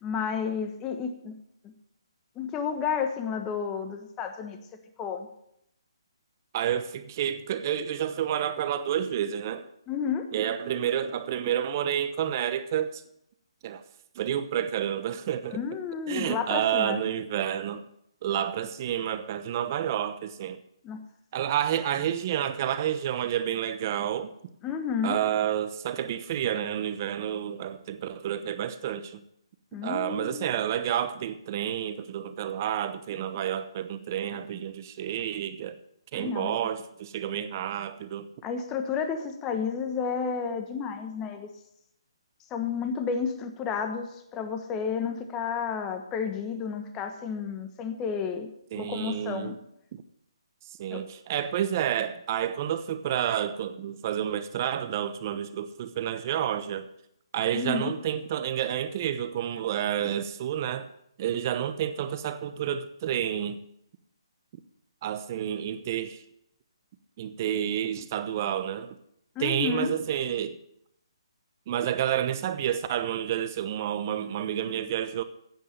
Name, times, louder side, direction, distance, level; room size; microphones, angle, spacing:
voice 1, 0.0-1.4 1.6-1.7 2.4-4.6 5.0-5.3 9.9-10.3 15.5-17.0 20.8-21.0 24.6-25.2 29.7-30.5 36.1-36.6 38.4-41.5 42.5-48.5 48.8-49.6 50.9-51.0 57.5-57.9 69.3-69.9, left 6 dB, 15° left, 1.3 m, -31 dB
voice 2, 6.5-9.7 10.3-13.0 13.6-13.8 14.1-15.6 16.1-17.8 18.2-20.6 21.3-24.3 25.0-29.2 29.8-35.8 36.1-38.3 48.7-49.6 49.9-50.0 50.8-56.9 57.3-60.9 61.2-63.6 65.0-66.2 67.2-69.0 69.4-70.6 71.7-75.2, right 10 dB, 35° right, 1.0 m, -29 dB
16.0 x 5.5 x 9.0 m
hypercardioid pair, 155°, 3 cm